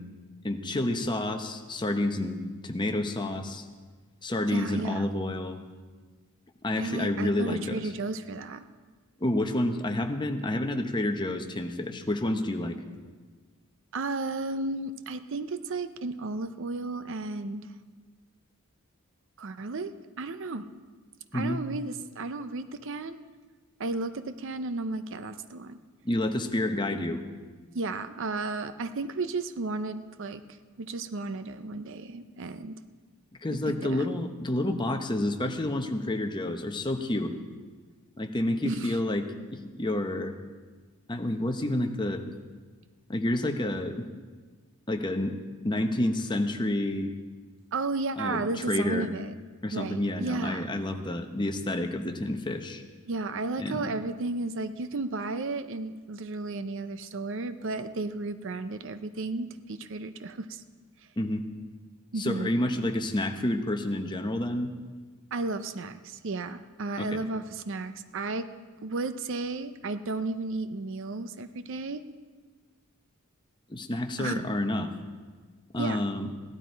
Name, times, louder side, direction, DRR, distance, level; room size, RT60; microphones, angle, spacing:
voice 1, 0.4-3.7 4.2-5.6 6.6-7.9 9.2-12.8 21.3-21.6 26.0-27.2 33.4-37.3 38.2-39.3 39.5-40.3 41.1-42.3 43.1-44.1 44.9-45.3 45.6-47.1 48.2-49.1 49.6-52.8 53.6-53.8 61.2-61.4 62.2-64.7 67.0-67.2 73.7-74.9 75.7-76.3, left 1 dB, 20° left, 6 dB, 0.8 m, -29 dB
voice 2, 4.5-5.1 6.8-8.6 13.9-17.7 19.4-20.7 21.3-23.2 23.8-25.8 27.7-30.4 30.8-32.8 33.8-34.1 38.6-39.0 47.7-49.3 49.7-50.7 53.1-60.6 62.1-62.5 65.3-68.5 68.8-72.0 74.2-74.4 75.8-76.0, right 3 dB, 60° right, 11 dB, 0.6 m, -33 dB
16.0 x 12.0 x 4.5 m, 1.4 s
head